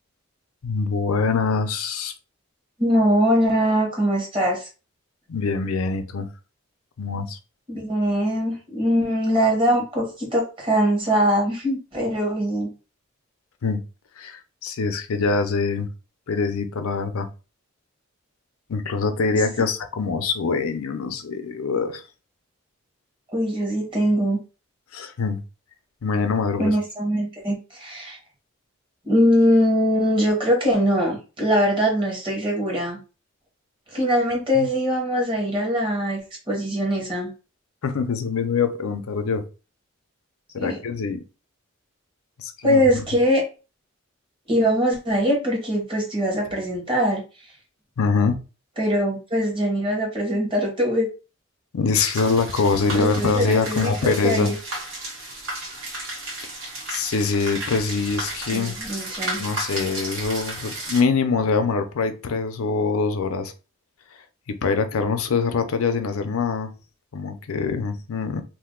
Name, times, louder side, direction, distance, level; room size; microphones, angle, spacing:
voice 1, 0.6-2.1 5.3-6.3 7.0-7.4 13.6-13.8 14.2-15.9 16.3-17.3 18.7-22.0 24.9-25.4 26.0-26.8 34.6-34.7 37.8-39.4 40.5-41.2 42.4-42.8 48.0-48.4 51.7-54.5 56.9-58.8 59.4-63.5 64.6-66.7 67.1-68.4, left 4 dB, 85° left, 0.5 m, -24 dB
voice 2, 2.8-4.7 7.7-12.7 19.6-19.7 23.3-24.4 26.6-28.2 29.0-33.0 33.9-36.2 36.5-37.3 40.6-40.8 42.6-43.4 44.5-47.2 48.8-51.1 52.9-54.5 58.5-59.4, equal, 25° right, 1.1 m, -22 dB
sound 1, 52.0-61.0, right 1 dB, 65° right, 1.1 m, -33 dB
2.5 x 2.2 x 3.6 m
head